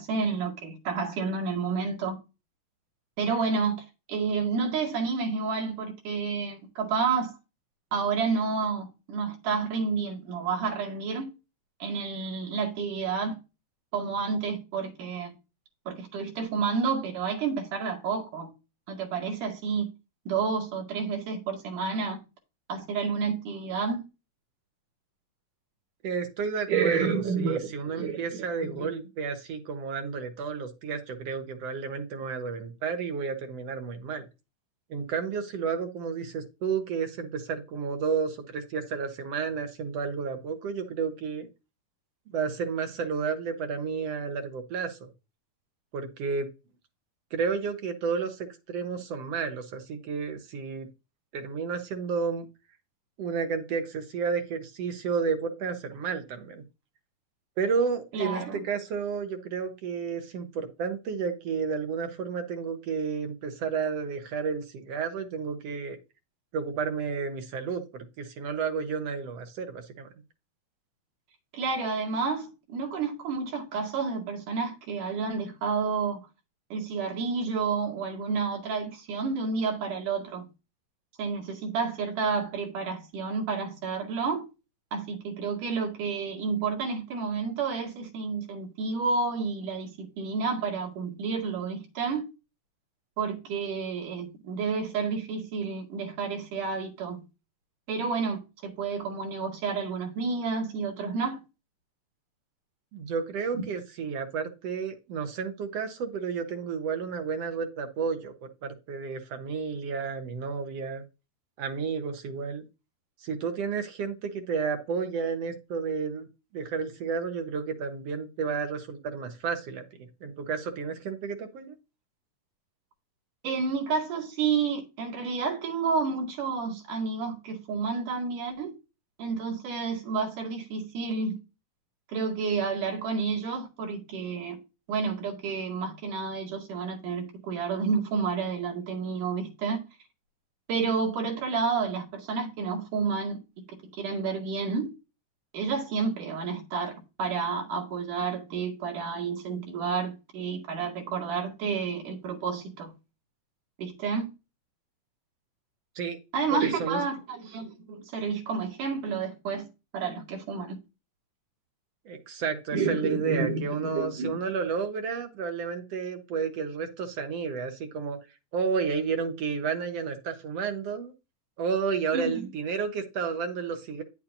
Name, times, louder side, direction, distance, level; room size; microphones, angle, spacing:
voice 1, 0.0-2.2 3.2-7.4 7.9-11.3 11.8-13.4 13.9-15.3 15.9-18.5 18.9-19.9 20.3-22.2 22.7-24.0 26.7-28.9 58.1-58.6 71.5-76.2 76.7-80.4 81.2-84.4 84.9-92.2 93.2-97.2 97.9-101.4 103.5-103.6 123.4-128.7 129.2-131.3 132.1-134.6 134.9-139.8 140.7-143.4 143.9-144.9 145.5-152.9 153.8-154.2 156.3-159.7 159.9-160.8 162.7-164.4 172.1-172.5, right 5 dB, 80° right, 3.7 m, -30 dB
voice 2, 26.0-27.1 27.4-34.3 34.9-41.5 42.3-45.1 45.9-46.5 47.3-50.9 51.3-52.5 53.2-56.6 57.6-66.0 66.5-70.1 102.9-111.0 111.6-112.6 113.2-116.3 116.5-119.8 120.2-121.8 156.0-156.2 156.6-157.0 162.1-168.2 168.5-171.1 171.6-174.0, right 5 dB, 60° right, 2.1 m, -31 dB
10.0 x 7.2 x 2.7 m
omnidirectional pair, 3.6 m